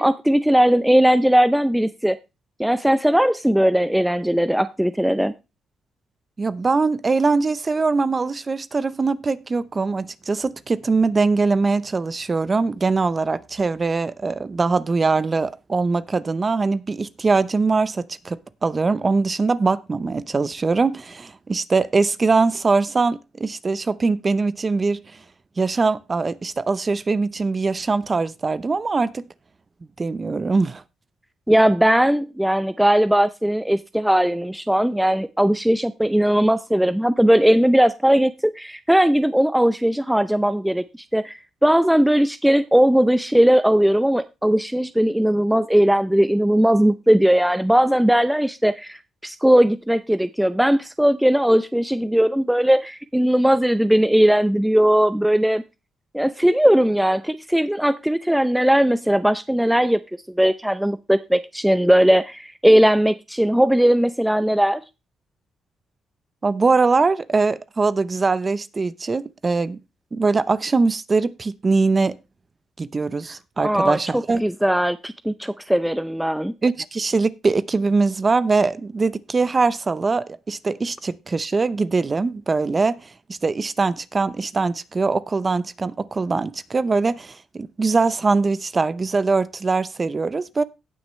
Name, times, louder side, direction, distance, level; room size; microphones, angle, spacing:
voice 1, 0.0-2.2 2.6-5.3 31.5-40.8 41.1-55.6 56.1-60.0 60.3-64.8 73.6-76.5, equal, 5° right, 0.5 m, -18 dB
voice 2, 6.4-25.0 25.6-29.3 30.0-30.8 66.4-69.8 70.1-72.1 72.8-74.4 76.6-83.0 83.3-90.6, right 4 dB, 30° right, 0.8 m, -22 dB
17.5 x 6.1 x 3.2 m
cardioid pair, 90°, 0 cm